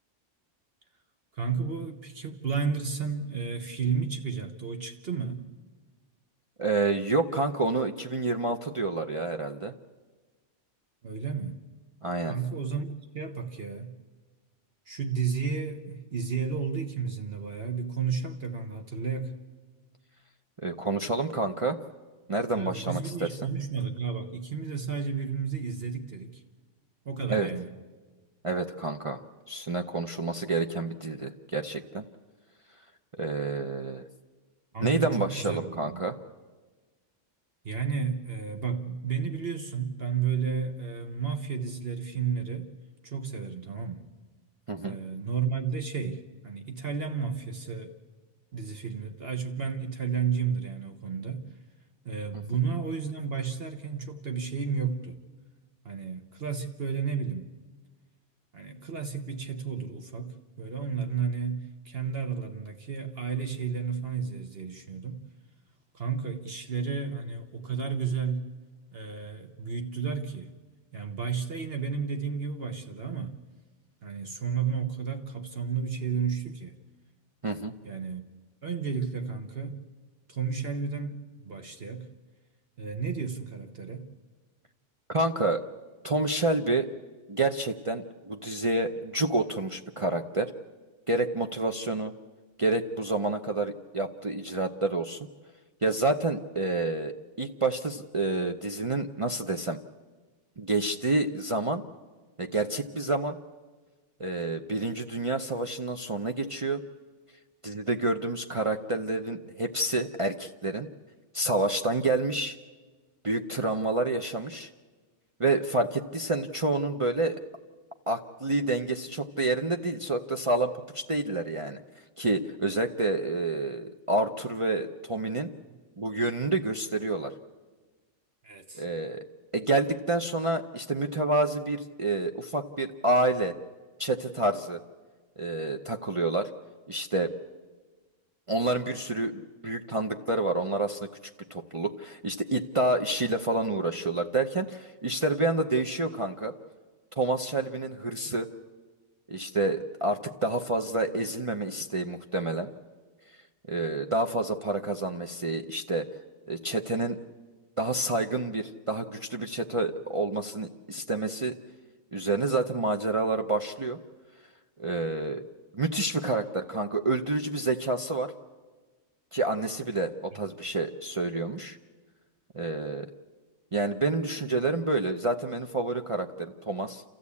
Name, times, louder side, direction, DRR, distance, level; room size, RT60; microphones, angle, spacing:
voice 1, 1.3-5.5 11.0-11.6 12.3-12.9 13.1-14.0 14.9-19.3 22.5-26.4 27.0-27.8 34.7-36.1 37.6-42.7 43.0-44.0 44.8-47.9 48.5-51.4 52.0-55.2 55.8-57.5 58.5-65.2 65.9-68.5 68.9-70.5 70.9-73.3 74.0-76.8 77.8-78.2 78.6-79.8 80.3-81.2 81.4-82.1 82.8-84.1 128.4-128.8, right 6 dB, 55° right, 5 dB, 1.4 m, -32 dB
voice 2, 6.6-9.7 12.0-12.4 20.6-21.8 22.3-23.3 27.3-27.5 28.4-32.0 33.1-34.0 34.8-36.2 44.7-45.0 52.3-52.4 77.4-77.7 85.1-85.6 86.0-86.9 87.3-90.5 91.1-92.1 92.6-95.3 95.8-99.8 100.6-101.8 102.4-103.4 104.2-106.8 107.6-110.9 111.3-112.6 113.2-114.7 115.4-117.4 118.1-121.8 122.2-125.5 126.0-127.3 128.7-129.2 129.5-133.5 134.0-134.8 135.4-136.5 136.9-137.3 138.5-141.1 141.5-146.5 147.2-148.5 149.3-152.7 153.7-156.0 156.5-157.2 157.8-161.5 162.1-164.0 164.8-165.4 165.7-168.3 169.3-171.8 172.5-173.1 173.7-177.0, right 2 dB, 35° right, 5 dB, 0.7 m, -28 dB
29.0 x 14.0 x 8.4 m, 1.3 s
omnidirectional pair, 1.2 m